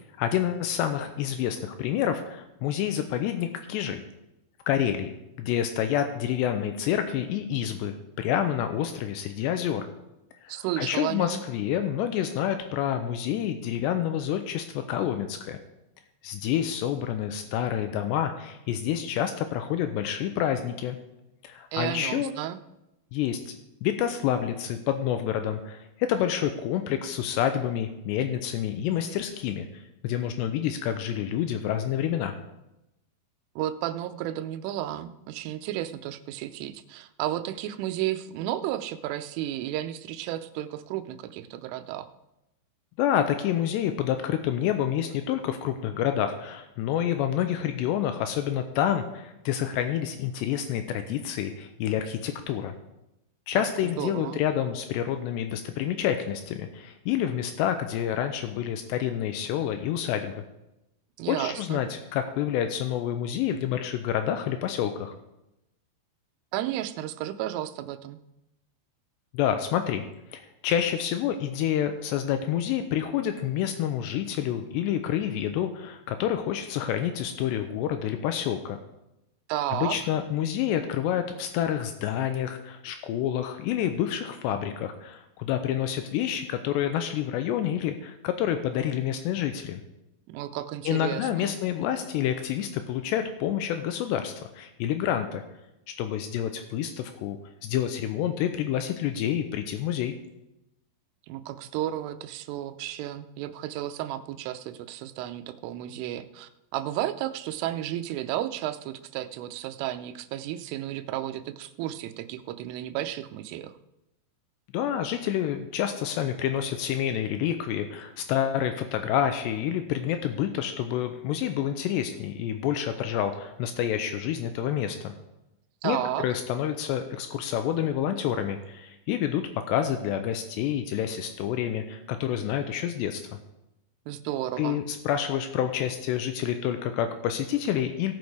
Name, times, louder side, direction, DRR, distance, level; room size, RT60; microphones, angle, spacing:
voice 1, 0.2-4.0 4.7-5.1 5.4-9.9 10.4-15.6 16.2-21.0 21.4-22.3 23.1-23.5 23.8-32.4 43.0-52.7 53.5-60.3 61.3-65.1 69.3-70.1 70.3-78.8 79.7-89.8 90.9-95.4 95.9-100.1 114.7-125.1 125.8-133.2 134.6-138.1, left 10 dB, 90° left, 7 dB, 2.5 m, -28 dB
voice 2, 10.5-11.4 21.7-22.6 33.6-42.1 53.6-54.4 61.2-61.8 66.5-68.2 79.5-80.0 90.3-91.5 101.3-113.8 125.8-126.3 134.1-134.8, right 13 dB, 85° right, 10 dB, 3.2 m, -33 dB
17.5 x 6.5 x 4.7 m, 0.91 s
omnidirectional pair, 5.6 m